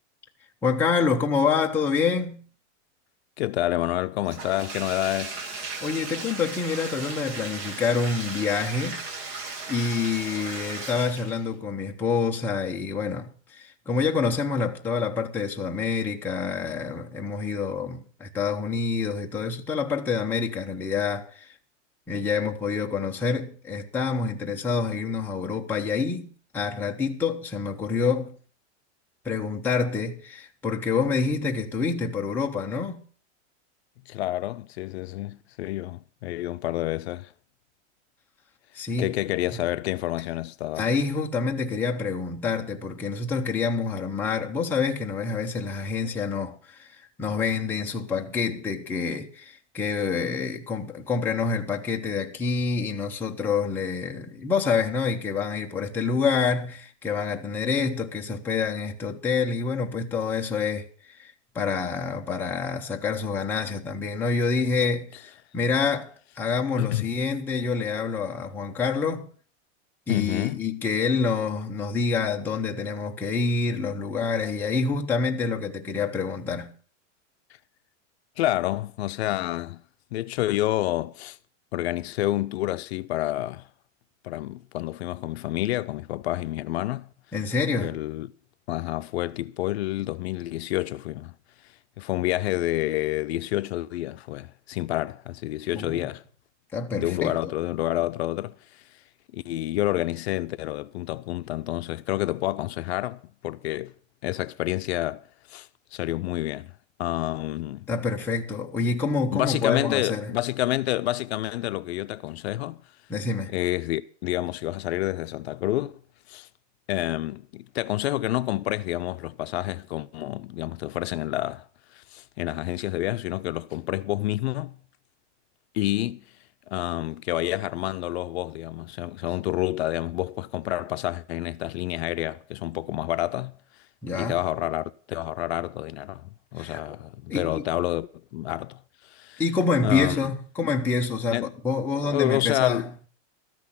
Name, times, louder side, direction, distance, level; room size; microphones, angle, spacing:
voice 1, 0.6-2.4 5.8-9.0 9.7-21.5 22.1-26.3 26.5-28.4 29.2-33.0 38.7-39.1 39.5-39.7 40.8-69.3 70.1-76.7 87.3-88.0 95.7-96.1 96.7-97.5 107.9-110.3 113.1-113.5 134.0-134.4 136.6-136.8 137.3-137.6 139.4-142.9, left 5 dB, 5° left, 0.6 m, -27 dB
voice 2, 3.4-5.5 34.1-37.3 39.0-40.9 66.8-67.1 70.1-70.6 78.4-79.8 80.1-81.4 81.7-83.7 84.2-87.1 87.8-88.3 88.7-91.3 92.0-96.2 96.9-98.8 99.3-103.9 104.2-106.7 107.0-107.9 109.3-112.8 113.5-115.9 116.3-116.5 116.9-121.7 121.9-124.8 125.7-126.2 126.7-133.5 134.1-139.4 139.8-140.3 141.3-141.5 142.0-142.9, left 15 dB, 60° left, 0.6 m, -28 dB
Bathtub (filling or washing), 4.2-11.5, right 3 dB, 50° right, 3.0 m, -36 dB
13.5 x 6.3 x 8.6 m
supercardioid pair, 165°, 37 cm